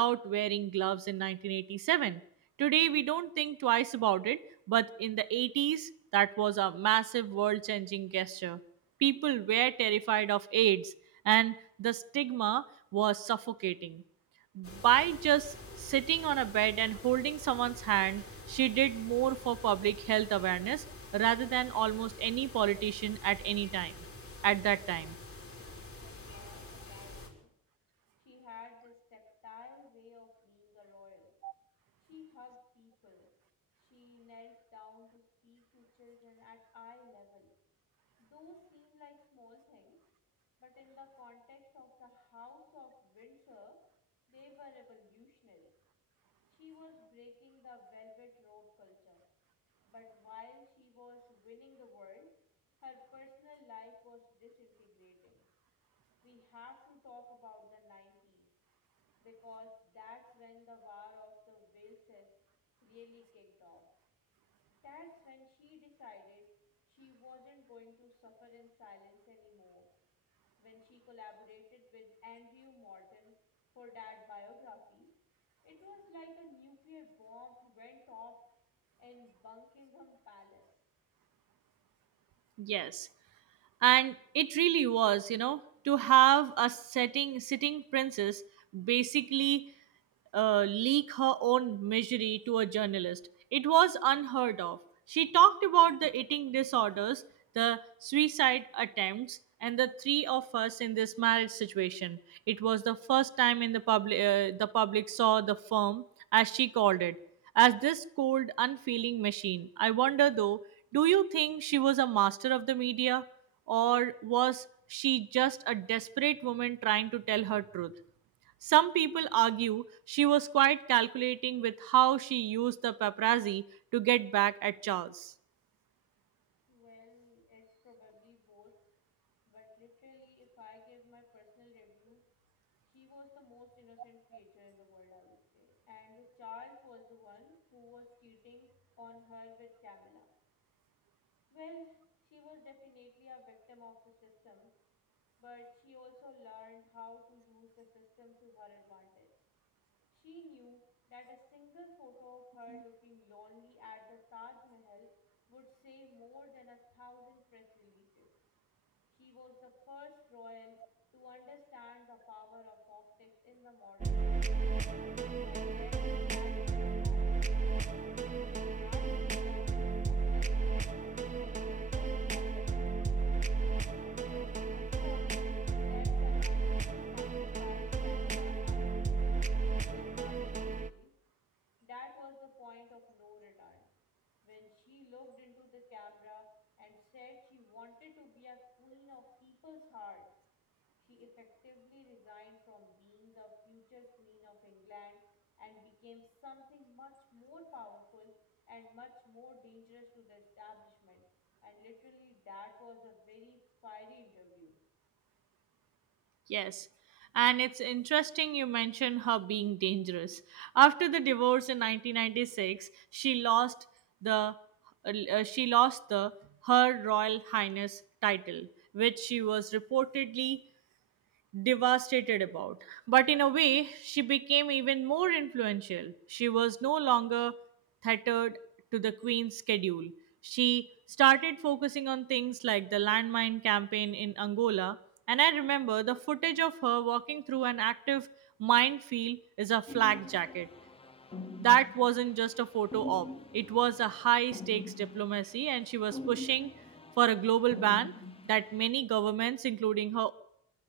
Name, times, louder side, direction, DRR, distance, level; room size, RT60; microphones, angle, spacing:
voice 1, 0.0-2.2 2.6-4.4 4.7-8.6 9.0-10.9 11.2-12.6 12.9-14.0 14.5-18.2 18.5-20.8 21.1-23.9 24.4-25.2 31.4-31.5 82.6-83.1 83.8-88.4 88.7-89.7 90.3-93.2 93.5-94.8 95.1-97.2 97.5-106.0 106.3-107.2 107.5-110.6 110.9-113.2 113.7-114.6 114.9-117.9 118.6-123.6 123.9-125.3 206.5-206.9 207.3-213.7 214.2-214.6 215.0-216.3 216.6-218.7 218.9-220.6 221.5-227.5 228.0-228.6 228.9-230.1 230.4-230.9 231.2-235.0 235.3-238.3 238.6-240.7 241.6-243.3 243.5-246.7 247.2-248.1 248.5-250.3, right 13 dB, 70° right, 15 dB, 0.9 m, -29 dB
sound 1, 14.6-27.3, left 2 dB, 40° left, 5.3 m, -47 dB
voice 2, 26.1-27.5 28.3-31.3 32.1-33.3 33.9-37.5 38.2-40.0 40.6-43.8 44.3-45.7 46.6-49.2 49.9-52.3 52.8-55.4 56.2-58.4 59.2-62.3 62.8-63.8 64.8-66.4 66.9-69.9 70.6-73.4 73.8-75.1 75.6-78.4 79.0-80.7 126.7-128.7 129.5-132.2 132.9-138.7 139.0-140.2 141.5-142.0 142.3-144.7 145.4-149.3 150.1-150.8 151.1-155.1 155.5-158.3 159.2-160.8 161.1-164.5 165.4-167.5 168.4-169.8 170.1-173.4 174.0-175.3 175.8-179.4 179.8-181.1 181.8-183.9 184.4-186.4 186.8-190.2 191.1-195.2 195.6-198.3 198.7-201.2 201.6-204.8, left 4 dB, 65° left, 5 dB, 7.2 m, -54 dB
sound 2, 164.0-180.9, right 4 dB, 20° right, 0.8 m, -33 dB
sound 3, 239.9-248.9, left 3 dB, 15° left, 0.8 m, -45 dB
26.5 x 13.0 x 8.8 m, 0.72 s
cardioid pair, 160°, 35 cm